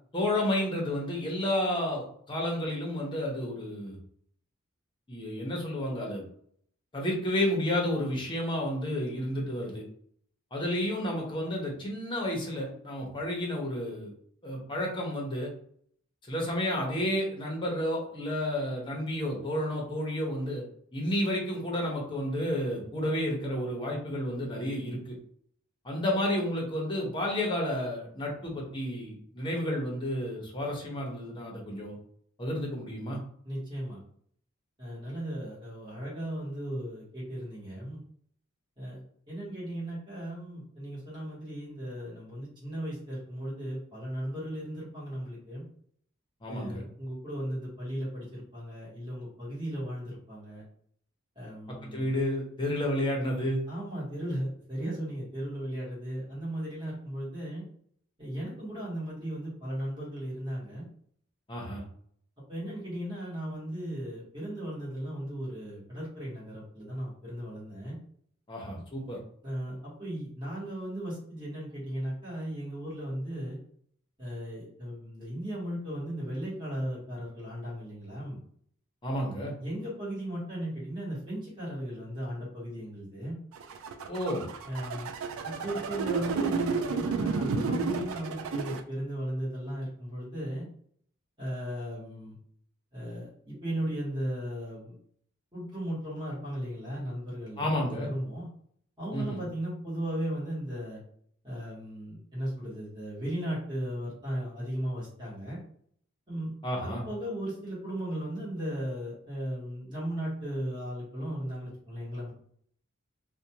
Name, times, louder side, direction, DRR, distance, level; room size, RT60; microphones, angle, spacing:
voice 1, 0.1-4.0 5.1-6.3 6.9-9.8 10.5-14.1 14.4-15.5 16.3-20.6 20.9-25.1 25.8-32.0 32.4-33.2 46.4-46.8 51.7-53.6 61.5-61.8 68.5-69.2 79.0-79.5 84.1-84.5 97.6-98.1 99.1-99.4 106.6-107.0, left 1 dB, 25° left, -1 dB, 0.8 m, -31 dB
voice 2, 33.4-34.0 34.8-38.0 38.8-39.0 39.3-45.6 46.5-50.6 51.3-52.1 53.7-57.6 58.2-60.8 62.5-68.0 69.4-73.6 74.2-78.4 79.6-83.3 84.6-85.1 85.4-90.6 91.4-92.3 92.9-95.0 95.5-98.5 99.0-101.0 101.4-105.6 106.3-106.5 106.8-112.3, right 1 dB, 20° right, -8 dB, 1.3 m, -36 dB
sound 1, 83.5-88.8, right 4 dB, 70° right, 0.3 m, -31 dB
2.5 x 2.2 x 2.8 m, 0.62 s
head